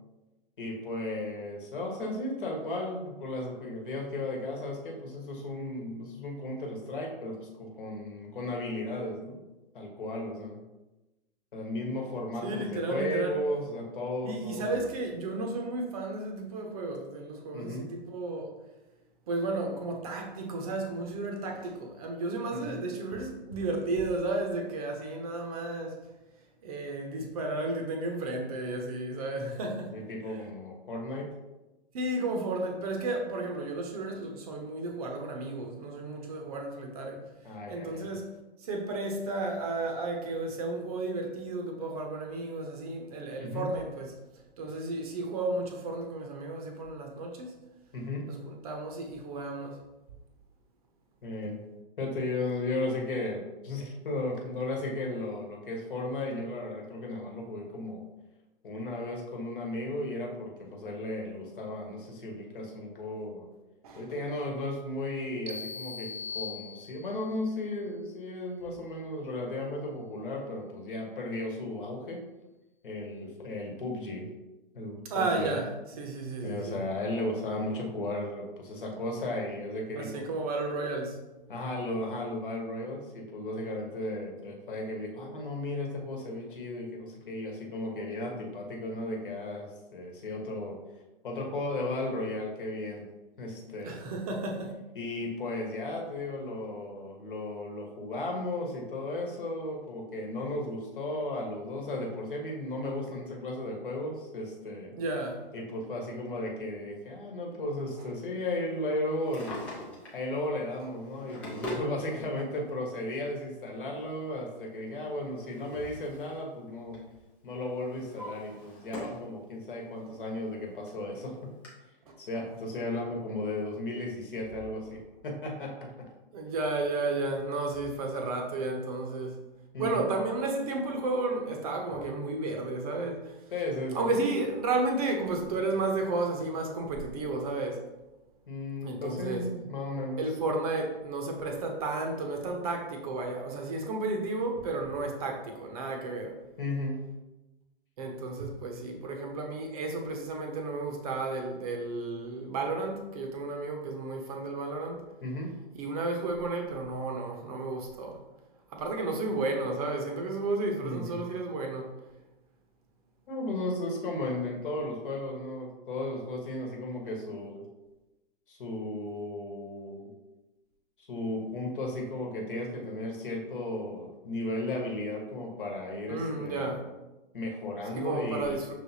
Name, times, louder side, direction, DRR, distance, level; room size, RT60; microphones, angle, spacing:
voice 1, 0.6-9.4 9.7-10.6 11.5-14.8 17.5-17.9 22.5-22.8 29.9-31.3 37.4-38.1 43.4-43.7 47.9-48.3 51.2-51.6 52.0-58.0 58.6-63.5 63.9-72.2 72.8-74.3 74.7-75.5 76.4-80.3 81.5-90.8 91.2-93.0 93.4-94.0 94.9-104.9 105.5-109.6 110.1-117.0 117.4-121.5 122.2-126.1 129.7-130.1 133.5-134.1 138.5-140.2 146.6-147.0 155.2-155.5 160.8-161.1 163.3-167.6 168.5-170.1 171.0-176.8 177.3-178.6, left 1 dB, 60° left, 0 dB, 1.3 m, -35 dB
voice 2, 12.4-13.4 14.2-18.5 19.3-26.0 26.6-30.0 30.3-30.4 31.9-37.3 37.7-38.3 38.6-44.1 44.6-47.5 48.3-49.8 63.8-64.0 75.1-76.8 79.9-81.2 93.8-94.7 105.0-105.5 126.3-129.4 129.8-133.4 133.9-137.8 138.8-139.4 140.2-146.4 148.0-155.0 155.7-158.2 158.7-161.9 176.1-176.8 177.9-178.8, right 2 dB, 40° right, 3 dB, 0.7 m, -33 dB
sound 1, 65.5-67.3, left 5 dB, 90° right, 0.6 m, -40 dB
Drawer open or close, 109.1-110.2 111.0-111.9 113.0-113.1 114.9-116.4 116.7-117.1 117.6-119.3 119.7-119.8 120.5-120.6 120.9-121.0 121.6-121.7, left 1 dB, 5° left, 0.3 m, -41 dB
5.9 x 3.3 x 2.7 m, 1.0 s
figure-of-eight pair, 115°, 30 cm